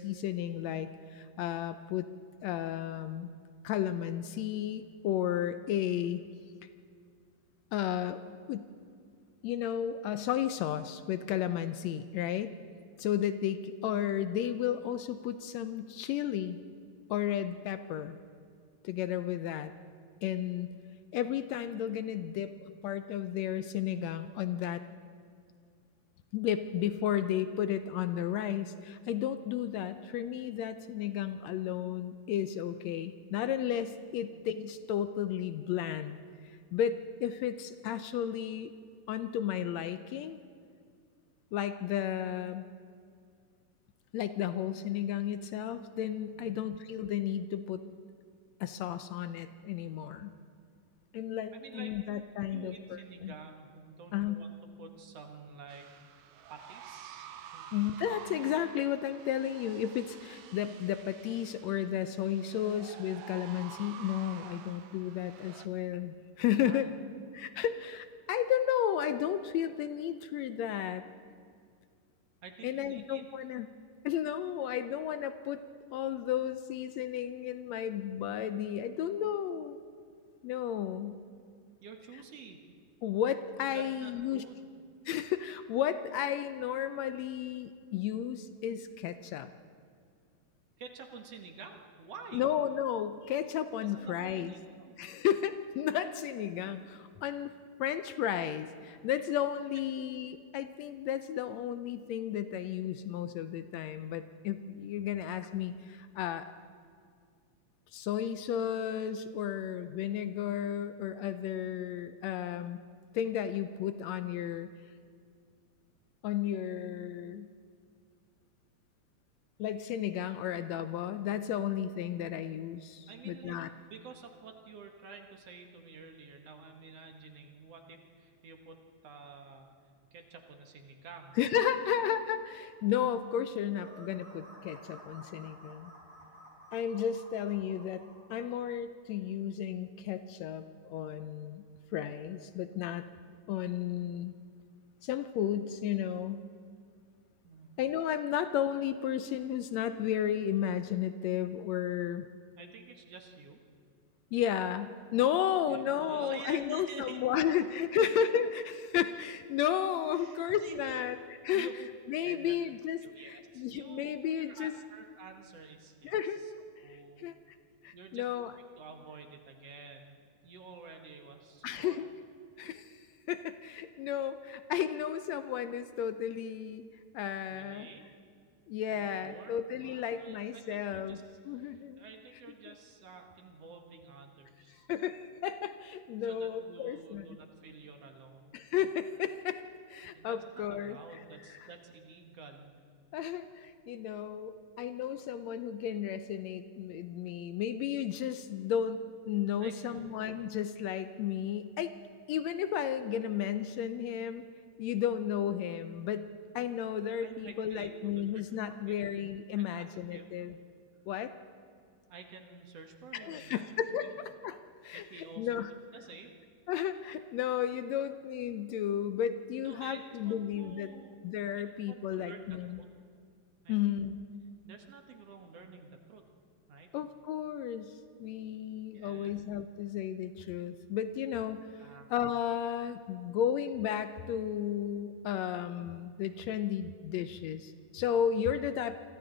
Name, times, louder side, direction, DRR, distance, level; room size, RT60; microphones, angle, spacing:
voice 1, 0.0-2.1 2.4-3.3 3.6-6.2 7.7-8.2 8.5-8.7 9.4-12.5 13.0-16.6 17.1-18.2 18.8-19.7 20.2-20.7 21.1-22.5 22.8-24.8 26.3-36.2 36.7-38.7 39.1-40.4 41.5-42.6 44.1-47.8 48.6-50.3 51.1-53.3 54.1-54.4 57.7-66.9 67.3-71.0 72.6-73.7 74.0-75.6 75.9-79.8 80.4-81.2 83.0-84.4 85.0-89.5 92.3-94.5 95.0-97.5 97.8-106.5 107.9-112.8 113.1-114.7 116.2-117.5 119.6-123.7 131.4-135.9 136.7-138.0 138.3-141.6 141.9-143.0 143.5-144.3 145.0-146.4 147.8-152.3 154.3-161.2 161.4-161.7 162.1-163.0 163.3-164.7 166.0-166.6 166.9-167.3 167.8-168.5 171.6-172.1 172.6-173.0 173.3-176.8 177.1-177.9 178.7-181.2 181.4-182.0 182.7-182.8 184.9-187.2 188.5-189.6 189.9-191.0 191.5-191.6 193.1-201.9 202.3-204.4 204.8-206.3 206.5-210.6 211.1-211.3 213.1-215.7 216.7-220.9 221.2-222.8 223.7-224.3 226.9-227.9 228.2-231.7 232.1-239.0, left 10 dB, 85° left, 10 dB, 1.5 m, -33 dB
voice 2, 51.5-51.9 52.5-57.7 66.5-66.9 72.4-73.2 81.8-82.6 83.7-84.7 90.8-92.5 93.8-95.0 123.1-123.6 123.9-129.7 130.1-131.4 147.4-147.8 152.6-153.6 155.6-157.2 157.9-158.1 158.4-158.5 160.1-161.1 161.5-161.9 162.2-162.6 163.0-166.2 166.8-167.3 167.9-168.2 168.8-170.2 170.4-172.0 177.5-178.0 178.9-181.2 181.5-184.9 186.2-188.6 190.0-192.8 199.6-200.1 207.2-209.0 209.6-210.2 212.1-214.1 214.9-215.5 215.9-216.4 219.6-221.2 221.5-222.9 223.6-223.9 224.6-226.2 226.7-226.9 228.9-229.3 231.8-232.1, right 5 dB, 55° right, 4 dB, 2.1 m, -50 dB
sound 1, 55.7-65.7, right 10 dB, 85° right, 2.5 m, -50 dB
sound 2, 133.7-138.5, equal, 10° right, 4.8 m, -53 dB
29.0 x 24.0 x 4.0 m, 2.2 s
omnidirectional pair, 3.8 m